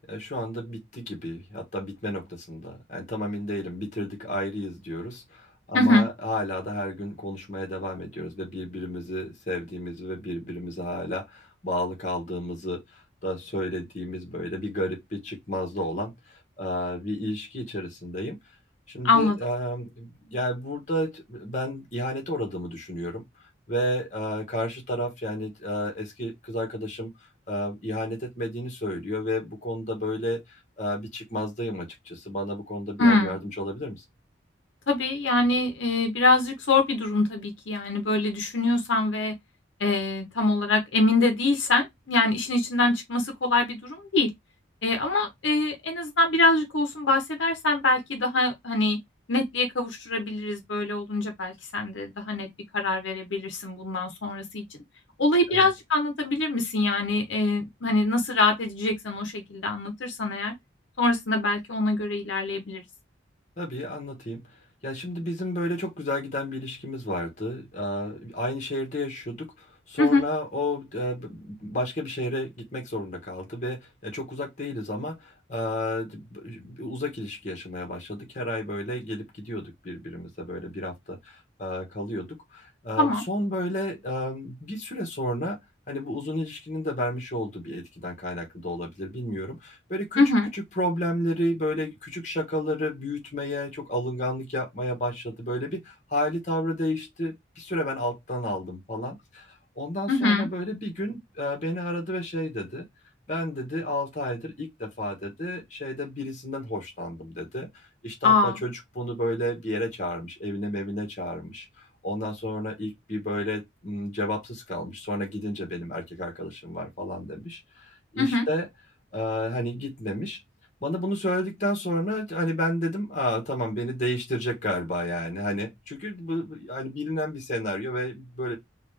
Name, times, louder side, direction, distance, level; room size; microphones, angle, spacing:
voice 1, 0.1-18.4 18.9-23.2 23.7-27.1 27.5-34.0 55.5-55.7 63.6-64.4 64.8-85.6 85.9-90.2 90.5-99.5 99.7-102.9 103.3-107.7 108.0-118.7 119.1-120.4 120.8-128.5, left 1 dB, 40° left, 1.4 m, -31 dB
voice 2, 5.7-6.1 19.0-19.4 33.0-33.4 34.9-39.3 39.8-44.3 44.8-49.0 49.3-52.5 52.7-54.8 55.2-60.5 61.0-62.8 70.0-70.2 83.0-83.2 90.2-90.5 100.1-100.5 108.2-108.6 118.2-118.4, left 2 dB, 80° left, 0.9 m, -24 dB
4.0 x 2.5 x 3.2 m
head